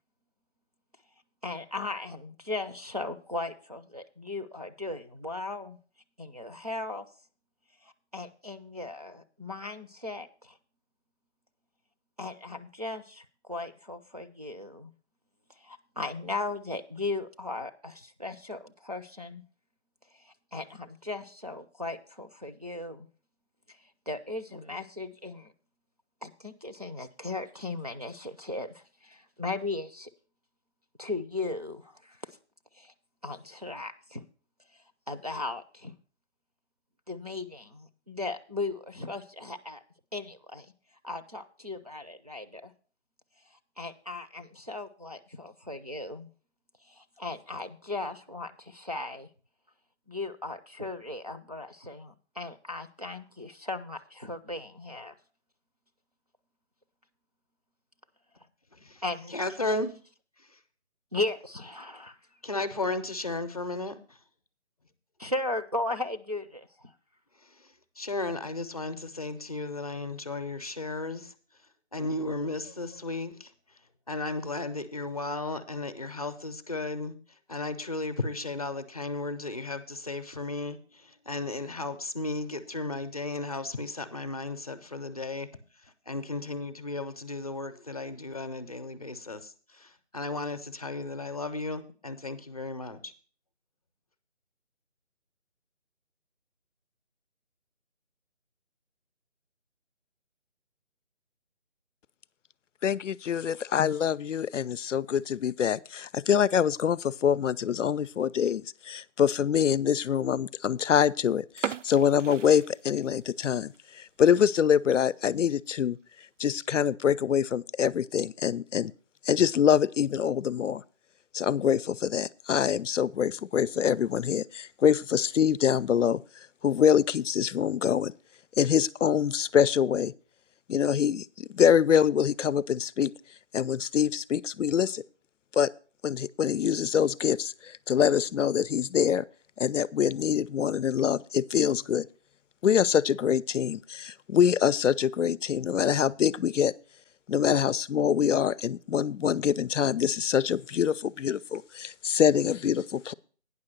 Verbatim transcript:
And I am just so grateful that you are doing well in your health and in your mindset. And I'm just grateful for you. I know that you are a special person, and I'm just so grateful for you. There is a message in, I think it's in the Care Team Initiative. Maybe it's to you on Slack about the meeting that we were supposed to have. Anyway, I'll talk to you about it later. And I am so grateful for you. And I just want to say you are truly a blessing. And I thank you so much for being here. And Catherine? Yes. Can I pour into Sharon for a minute? Sure, go ahead, Judith. Sharon, I just wanted to say to you that I enjoy your shares, and you were missed this week, and I'm glad that you're well and that your health is good, and I truly appreciate all the kind words that you have to say for me, and it helps me get through my day and helps me set my mindset for the day and continue to be able to do the work that I do on a daily basis. And I wanted to tell you that I love you and thank you very much. Thank you, Judith. I love you, and it's so good to be back. I feel like I was gone for four months. It was only four days. But for me, in this room, I'm I'm tied to it. So when I'm away for any length of time. But it was deliberate. I, I needed to just kind of break away from everything and, and, and just love it even all the more. So I'm grateful for that. I am so grateful, grateful for everyone here. Grateful for Steve down below, who really keeps this room going in his own special way. You know, he very rarely will he come up and speak. And when Steve speaks, we listen. But when he, when he uses those gifts to let us know that he's there and that we're needed, wanted, and loved, it feels good. We are such a great team. We are such a great team. No matter how big we get, no matter how small we are in one, one given time, this is such a beautiful, beautiful setting, a beautiful place.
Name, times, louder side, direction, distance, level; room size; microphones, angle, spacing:
voice 1, 1.4-5.8 6.2-7.1 7.8-10.6 12.2-14.9 15.6-19.4 20.1-23.1 23.7-23.8 24.1-25.5 26.2-30.1 31.0-32.2 32.7-32.9 33.2-34.2 34.7-35.9 37.1-39.8 40.1-40.7 41.0-42.7 43.5-46.3 46.8-49.3 50.1-55.1 59.0-59.3 61.1-62.2 65.2-66.9, left 2 dB, 35° right, 0.4 m, -37 dB
voice 2, 58.7-59.0 59.3-59.9 62.4-64.2 67.4-71.3 71.9-73.5 74.1-77.2 77.5-85.5 86.1-93.1, left 2 dB, 30° left, 0.6 m, -34 dB
voice 3, 102.8-116.0 116.4-118.9 119.3-120.8 121.3-126.2 126.6-128.1 128.6-130.1 130.7-133.1 133.5-135.0 135.5-135.7 136.0-139.2 139.6-142.1 142.6-146.7 147.3-153.1, left 8 dB, 85° left, 0.5 m, -25 dB
sound 1, 111.5-113.4 113.7-113.8 114.4-114.6 115.0-115.1 115.3-115.4 116.2-116.5, right 8 dB, 85° right, 0.5 m, -37 dB
9.5 x 5.9 x 6.4 m
figure-of-eight pair, 165°, 36 cm